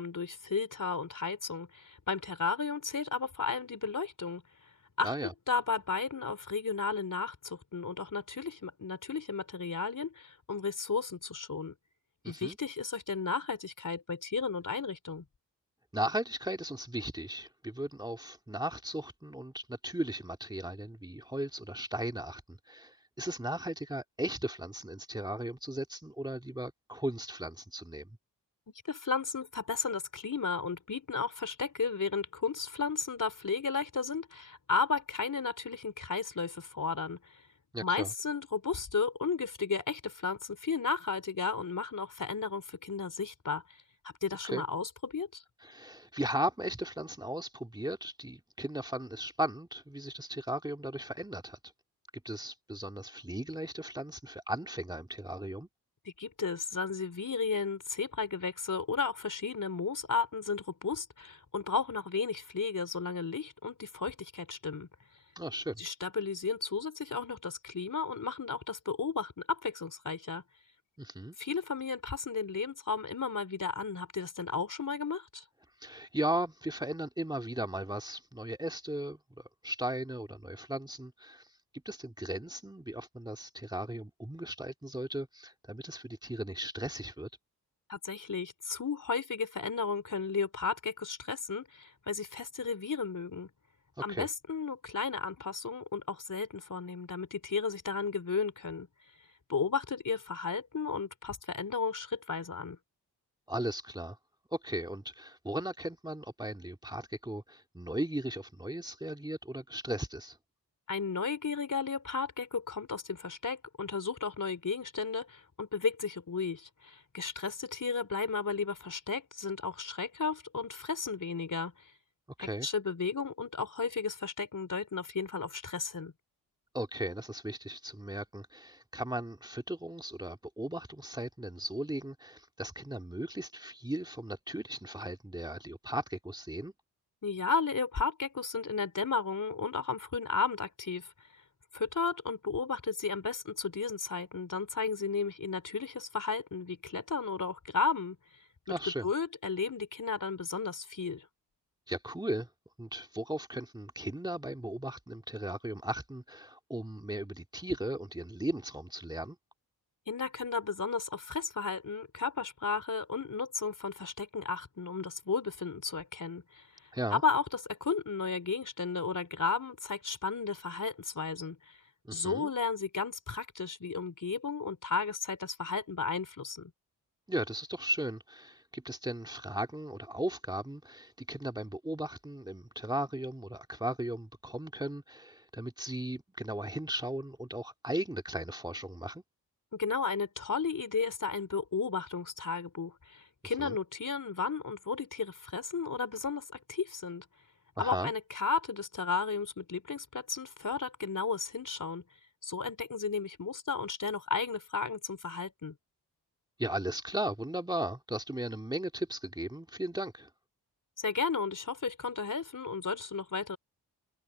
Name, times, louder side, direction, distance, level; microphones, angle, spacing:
voice 1, 0.0-4.4 5.0-11.7 12.3-15.2 28.9-37.4 37.8-43.6 44.2-45.4 56.0-64.9 65.8-70.4 71.4-75.4 87.9-93.5 94.0-98.9 99.5-102.8 110.9-121.7 122.4-126.1 137.2-141.1 141.7-148.2 149.0-151.3 160.1-166.7 167.1-171.8 172.1-176.7 189.7-197.2 197.8-202.0 202.4-205.7 211.0-213.6, left 5 dB, 50° left, 4.1 m, -34 dB
voice 2, 12.2-12.6 15.9-28.1 37.7-38.1 44.4-44.6 45.6-51.6 52.2-55.7 65.4-65.8 71.0-71.4 75.8-79.2 79.6-81.5 81.9-87.3 94.1-94.3 103.5-104.2 104.5-110.4 122.4-122.7 126.7-136.7 148.7-149.1 151.9-152.5 152.8-159.4 166.9-167.2 172.1-172.5 177.3-189.2 193.6-193.8 197.8-198.1 206.6-210.3, right 1 dB, 10° right, 2.2 m, -37 dB
cardioid pair, 65°, 40 cm